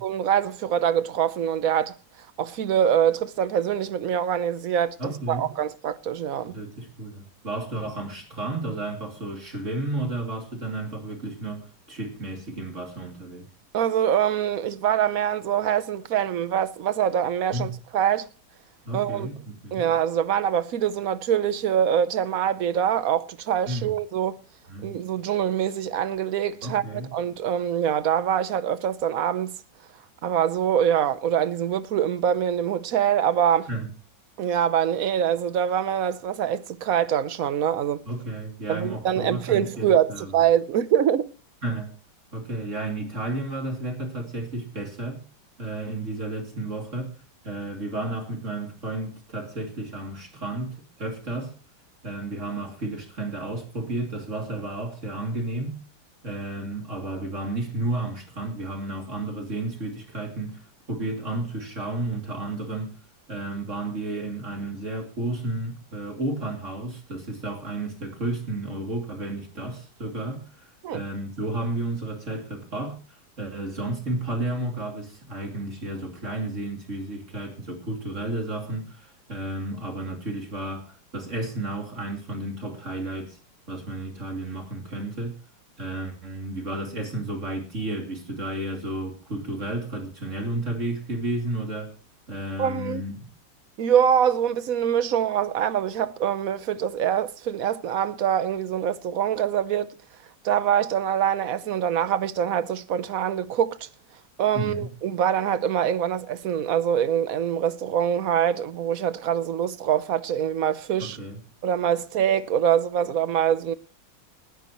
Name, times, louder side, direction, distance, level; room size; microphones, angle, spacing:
voice 1, 0.0-1.9 2.4-6.5 13.7-18.3 18.9-19.3 19.7-24.4 24.8-29.5 30.2-33.7 34.4-38.0 38.7-41.3 70.8-71.0 92.6-93.0 93.8-99.9 100.4-103.9 104.4-111.2 111.6-113.7, right 9 dB, 60° right, 1.0 m, -24 dB
voice 2, 5.0-5.5 6.5-13.5 17.5-17.7 18.8-19.9 23.7-23.9 24.7-25.0 26.6-27.1 33.7-33.9 38.1-40.3 41.6-41.9 42.3-45.2 45.6-47.2 47.4-51.6 52.0-55.8 56.2-62.9 63.3-83.4 83.7-85.4 85.8-92.0 92.3-93.3 104.5-104.9 111.0-111.4, right 2 dB, 40° right, 3.1 m, -32 dB
19.0 x 13.0 x 3.0 m
omnidirectional pair, 2.1 m